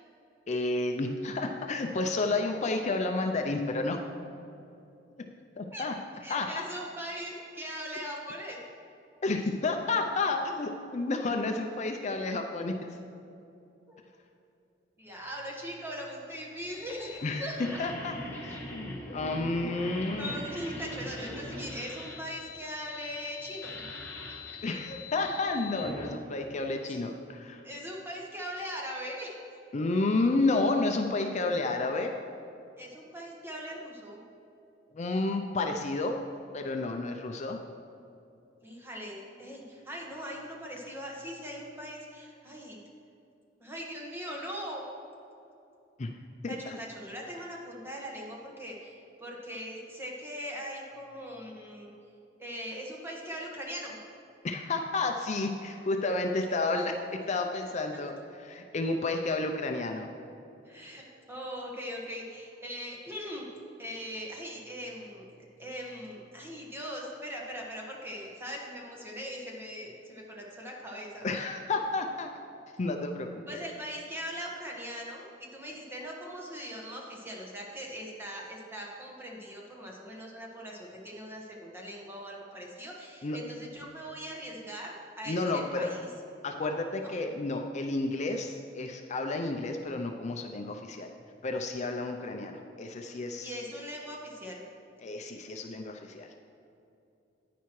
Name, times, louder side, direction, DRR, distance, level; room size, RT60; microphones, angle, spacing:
voice 1, 0.5-4.0 5.6-5.9 6.3-6.6 9.2-13.0 17.2-18.1 18.4-20.3 24.6-27.6 29.7-32.1 34.9-36.2 36.5-37.6 46.0-46.1 46.4-46.5 54.4-60.1 71.2-72.3 72.8-73.6 83.2-83.4 85.3-85.9 86.4-91.1 91.4-93.6 95.0-96.3, left 3 dB, 40° left, 4 dB, 0.5 m, -31 dB
voice 2, 6.2-8.6 13.9-14.0 15.0-17.8 20.2-23.8 26.9-27.0 27.6-29.4 32.8-34.2 38.6-42.8 43.6-44.9 46.5-51.9 52.4-54.0 56.4-56.9 57.2-57.3 57.9-58.0 60.6-63.4 63.8-71.3 73.5-86.1 87.0-87.2 93.4-94.6, equal, 15° right, -2 dB, 1.4 m, -40 dB
sound 1, 16.6-26.1, left 2 dB, 10° left, 1.5 m, -41 dB
10.0 x 9.3 x 3.1 m, 2.7 s
head